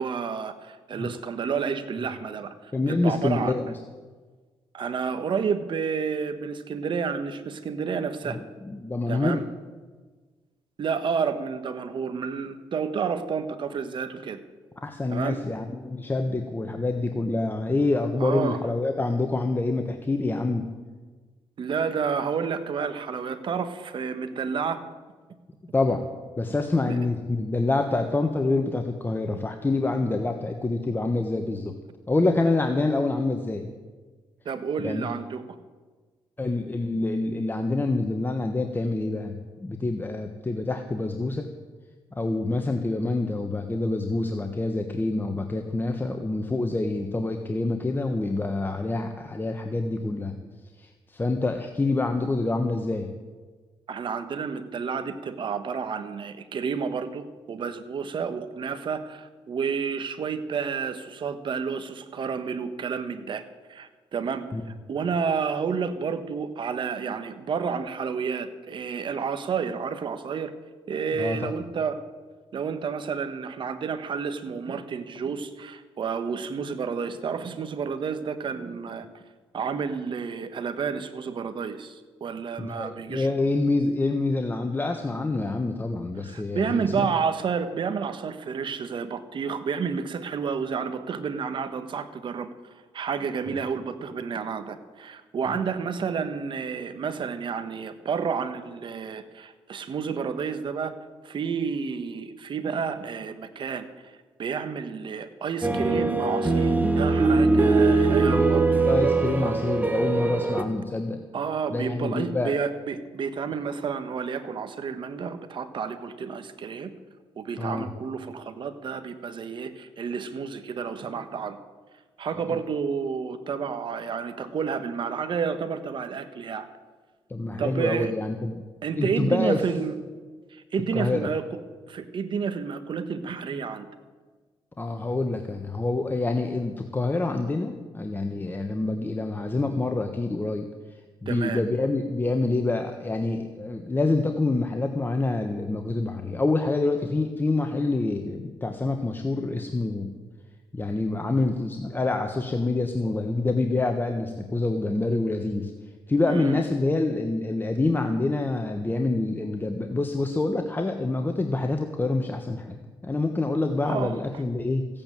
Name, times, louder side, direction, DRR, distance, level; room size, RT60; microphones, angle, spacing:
voice 1, 0.0-3.6 4.7-8.4 9.1-9.4 10.8-14.4 15.1-15.4 18.2-18.6 21.6-24.8 26.9-27.0 34.4-35.4 53.9-63.4 63.7-70.5 70.9-72.0 72.5-79.0 79.5-83.4 86.2-92.5 92.9-100.9 101.2-104.1 104.4-108.8 109.4-109.6 111.3-116.9 117.4-121.6 122.2-126.7 127.6-128.1 128.8-129.9 130.5-131.6 131.9-133.9 141.3-141.6 156.3-156.6 163.9-164.1, right 6 dB, 55° right, 11 dB, 1.4 m, -30 dB
voice 2, 2.7-3.7 8.3-8.4 8.6-9.4 14.8-20.7 25.7-26.1 26.4-31.7 32.1-33.7 34.8-35.0 36.4-41.5 42.2-50.3 50.8-53.1 64.5-64.6 71.2-71.5 82.6-87.1 93.5-93.6 108.3-111.2 111.7-112.6 117.6-117.9 122.5-122.6 127.3-128.6 129.0-129.6 130.9-131.3 134.8-140.7 141.2-150.1 150.7-155.7 156.1-165.0, left 2 dB, 20° left, 5 dB, 1.2 m, -26 dB
sound 1, 105.6-110.6, right 3 dB, 15° right, 1.5 m, -21 dB
15.5 x 8.8 x 9.0 m, 1.4 s
cardioid pair, 80°, 10 cm